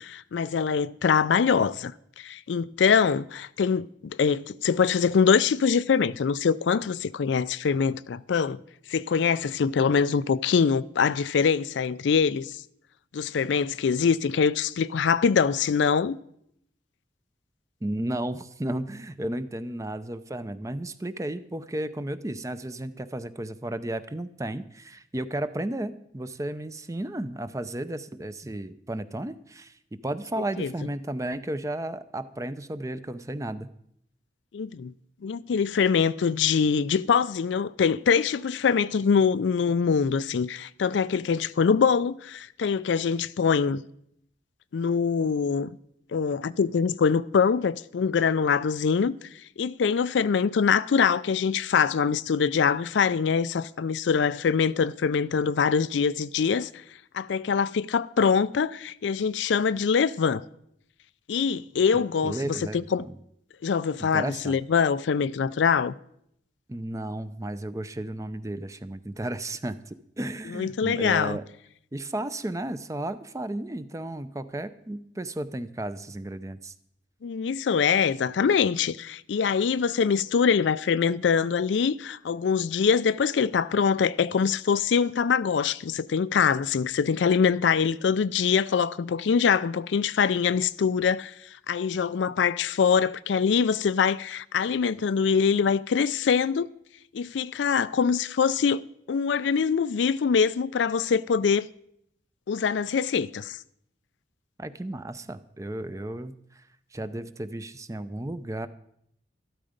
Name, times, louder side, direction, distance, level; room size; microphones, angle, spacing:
voice 1, 0.0-8.6 8.9-12.6 13.1-16.2 30.6-30.7 34.5-34.9 35.2-43.8 44.7-45.7 46.1-49.2 49.6-56.7 57.1-60.4 61.3-63.0 63.6-65.9 70.5-71.4 77.2-91.3 91.7-96.7 97.1-98.8 99.1-101.7 102.5-103.6, left 6 dB, 75° left, 0.4 m, -24 dB
voice 2, 17.8-29.8 30.0-33.7 61.9-63.2 64.0-64.6 66.7-71.4 71.9-76.7 104.6-106.6 106.9-108.7, right 1 dB, 15° right, 0.5 m, -33 dB
12.5 x 12.5 x 5.1 m
head